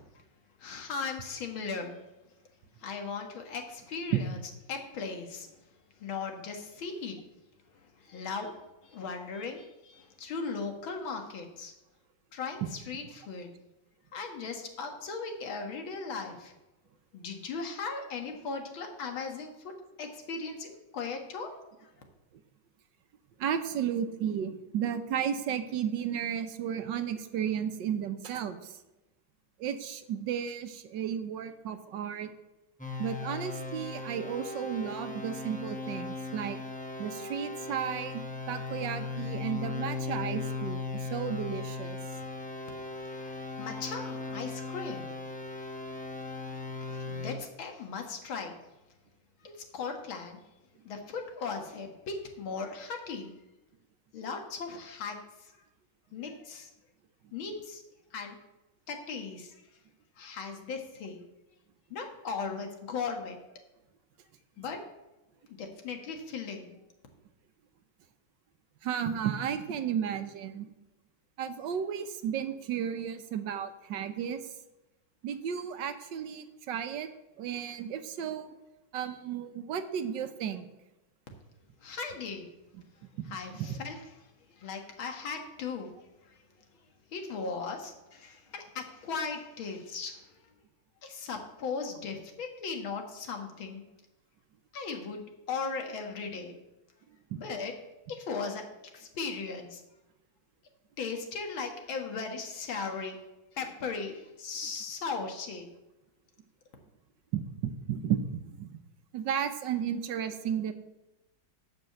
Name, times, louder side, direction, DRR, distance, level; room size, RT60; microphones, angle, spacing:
voice 1, 0.6-2.0 2.8-4.4 4.7-7.2 7.7-8.5 8.8-11.7 12.3-13.5 14.1-16.5 17.1-21.5 21.8-21.9 42.9-45.1 45.6-45.7 46.4-48.6 49.4-50.4 50.8-53.3 54.1-55.6 56.1-56.7 57.3-57.8 58.1-58.4 58.9-59.8 60.2-61.2 61.9-63.4 64.6-64.8 65.5-66.8 81.8-82.5 82.9-86.4 86.8-90.4 91.0-93.9 94.7-96.6 97.3-97.7 98.1-98.7 98.9-99.8 101.0-103.2 103.5-105.7, left 4 dB, 85° left, 4 dB, 2.3 m, -38 dB
voice 2, 23.4-28.7 29.6-32.3 33.0-36.6 37.0-42.0 68.8-70.7 71.4-74.4 75.2-77.1 77.4-78.5 78.9-80.7 97.3-97.4 107.3-108.8 109.1-110.7, right 8 dB, 70° right, 9 dB, 1.4 m, -33 dB
sound 1, 32.8-47.4, left 3 dB, 10° left, 0.5 m, -38 dB
12.0 x 5.3 x 7.9 m, 1.0 s
omnidirectional pair, 2.1 m